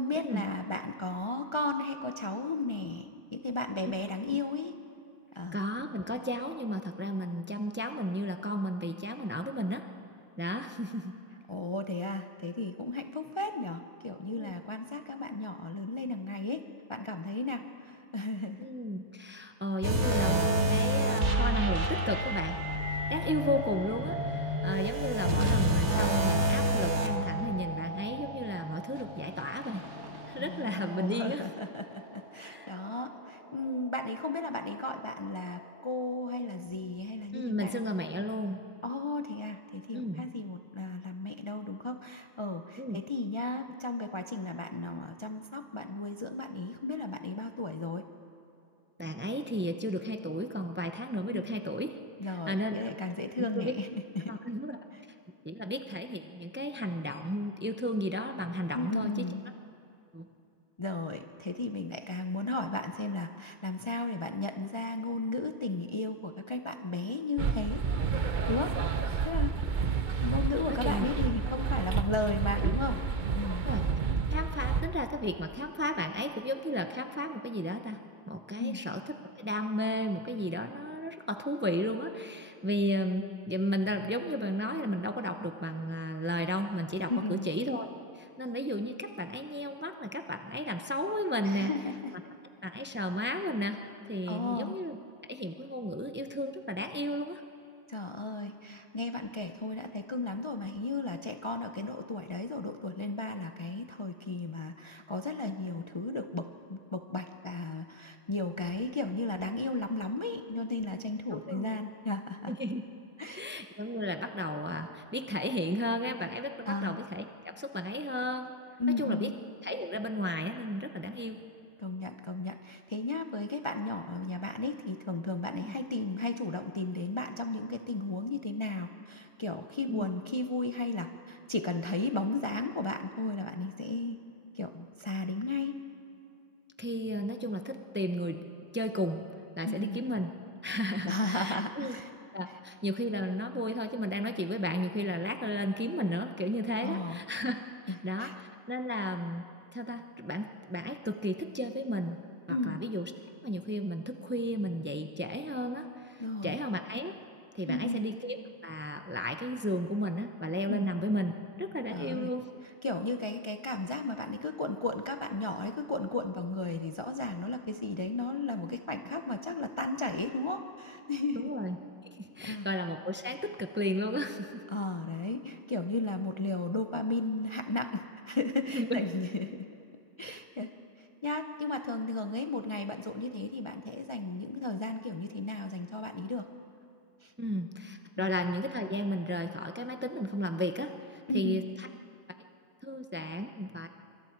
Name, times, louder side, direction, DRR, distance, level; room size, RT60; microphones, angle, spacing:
voice 1, 0.0-4.7 5.3-5.6 11.5-16.6 16.9-18.7 30.3-37.8 38.8-48.0 51.3-51.5 52.2-53.9 54.1-54.4 58.7-59.4 60.8-67.8 68.1-69.0 69.2-69.5 70.2-73.0 73.3-73.6 78.6-78.8 87.1-87.5 91.4-92.1 94.3-94.8 97.9-112.5 113.2-113.5 116.7-117.0 118.8-119.3 121.8-134.2 134.5-135.8 139.6-140.0 141.1-142.1 142.5-142.6 146.8-147.2 147.9-148.3 152.5-152.8 156.2-156.6 157.7-158.0 160.7-160.9 161.9-162.3 162.6-171.5 172.4-172.7 174.7-179.6 180.2-180.7 181.0-186.4 187.2-187.3 188.2-188.3 191.3-191.6, left 2 dB, 30° left, 6 dB, 0.6 m, -34 dB
voice 2, 5.5-9.9 10.4-11.1 14.3-14.5 18.6-22.6 22.9-29.8 30.3-31.4 32.3-32.7 37.3-38.6 39.9-40.2 42.8-43.0 49.0-51.9 52.2-53.0 53.4-53.7 54.3-54.8 55.4-59.2 60.1-60.3 70.8-71.1 72.6-72.7 73.6-73.8 74.3-78.0 78.3-79.0 79.4-91.7 92.6-93.8 94.1-95.0 95.3-97.4 111.3-111.7 112.5-112.8 113.3-117.3 117.6-118.5 119.0-119.3 119.6-121.4 125.5-125.7 129.9-130.1 136.8-138.4 138.7-139.2 139.6-140.3 140.6-142.0 142.3-149.4 149.7-152.2 152.5-153.1 153.4-157.1 157.5-158.4 158.6-161.3 161.6-162.4 171.3-171.8 172.2-174.6 178.7-179.0 187.4-191.9 192.8-193.9, equal, 10° right, 6 dB, 0.7 m, -34 dB
sound 1, 19.8-31.3 31.6-31.9 32.5-32.6, right 1 dB, 70° right, 2.0 m, -29 dB
sound 2, 67.4-74.9, right 5 dB, 45° right, 0.9 m, -30 dB
25.5 x 25.0 x 4.6 m, 2.7 s
omnidirectional pair, 1.2 m